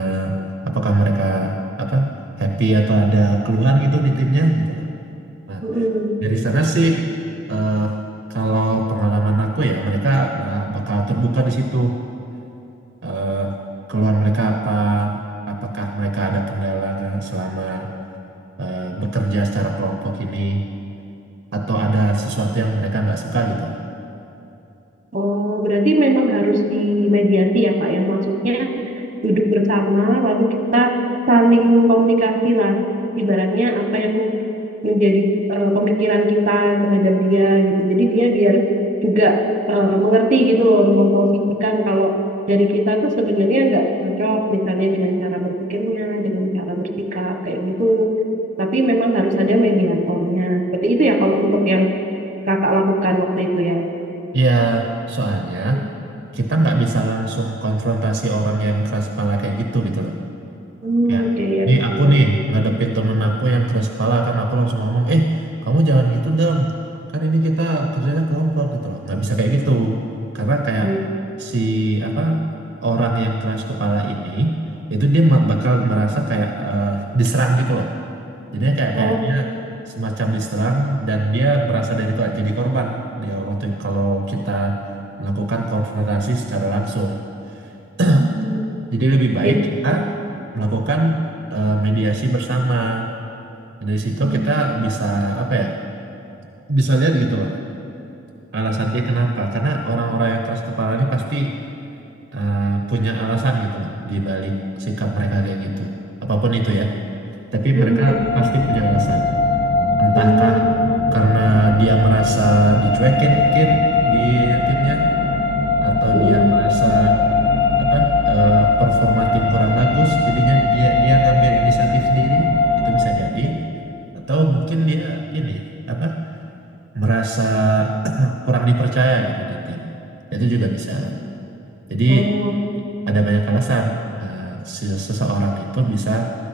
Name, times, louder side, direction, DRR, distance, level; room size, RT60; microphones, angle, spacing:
voice 1, 0.0-4.9 5.5-5.6 6.2-7.1 7.5-7.9 8.3-12.0 13.0-13.5 13.9-15.2 15.5-17.9 18.6-20.7 21.5-23.8 54.3-55.8 56.3-60.2 61.1-61.3 61.7-66.7 67.1-70.0 70.3-70.9 71.4-72.4 72.8-74.6 74.9-77.9 78.5-79.5 79.9-84.8 85.2-87.2 87.5-87.7 88.0-88.4 88.9-90.1 90.5-91.2 91.5-93.1 93.8-95.7 96.7-97.5 98.5-101.6 102.3-105.9 106.2-106.9 107.5-109.4 110.0-110.6 111.1-115.1 115.8-117.2 117.8-123.6 124.3-126.1 126.9-129.9 130.3-131.2 131.9-132.3 133.1-136.4, right 2 dB, 55° right, 4 dB, 0.7 m, -20 dB
voice 2, 5.6-6.1 25.1-28.7 29.2-30.9 31.3-32.9 33.2-34.3 34.8-38.6 39.0-39.4 39.7-42.1 42.5-48.1 48.6-51.9 52.5-53.9 55.7-55.8 60.8-62.1 70.8-71.0 78.9-79.2 88.2-88.6 89.4-89.5 94.2-94.4 107.7-108.2 110.1-110.6 116.1-116.4 132.1-132.5, equal, 40° right, 4 dB, 1.1 m, -18 dB
sound 1, 108.0-123.1, left 3 dB, 80° left, 1.4 m, -18 dB
15.5 x 12.0 x 4.3 m, 2.9 s
head